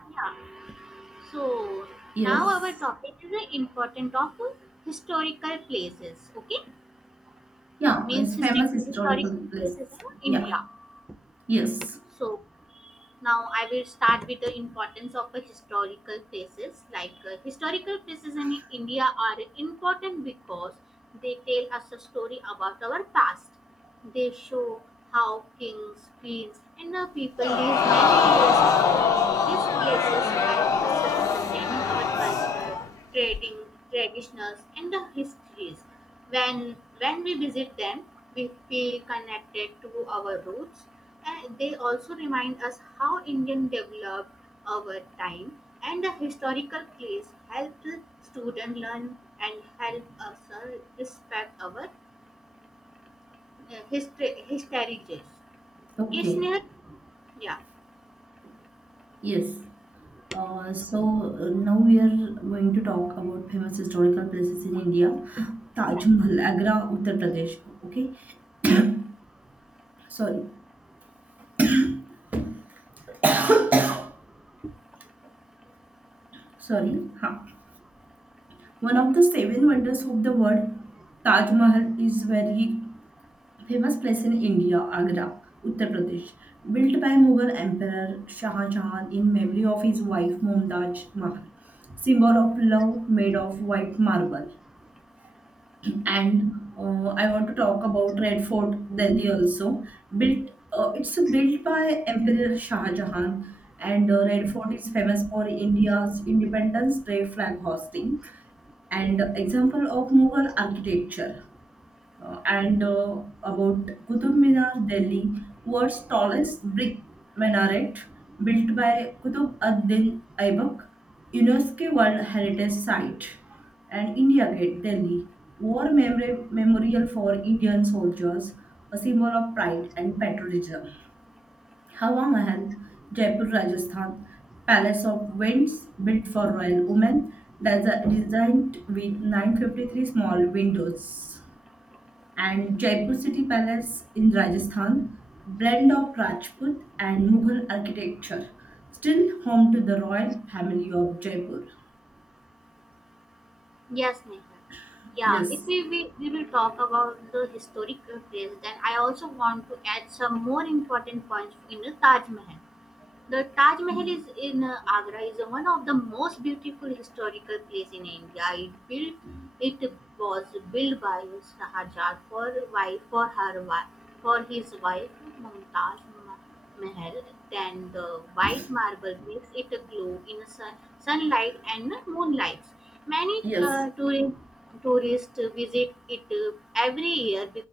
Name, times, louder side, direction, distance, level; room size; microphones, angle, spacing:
voice 1, 1.3-1.9 2.2-2.9 3.3-4.5 4.9-6.1 6.5-6.6 8.1-8.5 8.9-9.2 9.6-9.7 10.2-10.6 12.2-12.4 13.2-15.3 15.7-17.4 17.6-20.7 21.2-21.8 22.2-23.3 24.1-24.8 25.1-25.9 26.2-26.5 26.8-29.0 29.5-30.6 31.0-31.1 31.5-32.8 33.1-33.6 33.9-35.2 35.6-35.7 36.3-38.0 38.4-39.7 39.9-40.6 41.3-42.7 43.0-44.2 44.7-45.5 45.8-47.2 47.5-48.0 48.4-49.1 49.4-51.9 53.7-55.2 56.1-56.6 57.4-57.6 65.9-66.0 153.9-154.2 155.2-162.4 163.3-169.1 169.6-169.9 170.2-173.8 174.2-175.1 175.4-175.5 175.7-176.0 176.8-177.2 177.5-180.7 181.1-182.6 183.1-184.3 184.8-187.5, right 1 dB, 5° right, 0.5 m, -29 dB
voice 2, 2.2-2.5 7.8-9.7 10.3-10.5 11.5-11.8 18.4-18.5 56.0-56.5 59.2-59.7 60.3-67.6 67.8-68.1 68.6-69.1 70.1-70.5 71.6-72.0 72.3-72.6 73.1-74.1 76.7-77.5 78.8-80.9 81.2-82.9 83.7-86.3 86.6-91.5 92.0-94.5 95.8-108.3 108.9-111.4 112.2-117.0 117.4-118.0 118.4-120.8 121.3-123.4 123.9-125.3 125.6-128.5 128.9-131.0 131.9-134.3 134.7-137.3 137.6-141.4 142.4-145.2 145.5-148.5 149.0-151.7 154.7-154.9 155.3-155.5 183.4-183.7, right 2 dB, 25° right, 0.9 m, -24 dB
Crowd, 27.4-32.9 33.3-33.4, left 6 dB, 60° left, 0.8 m, -22 dB
4.1 x 2.5 x 2.5 m
cardioid pair, 115°, 6 cm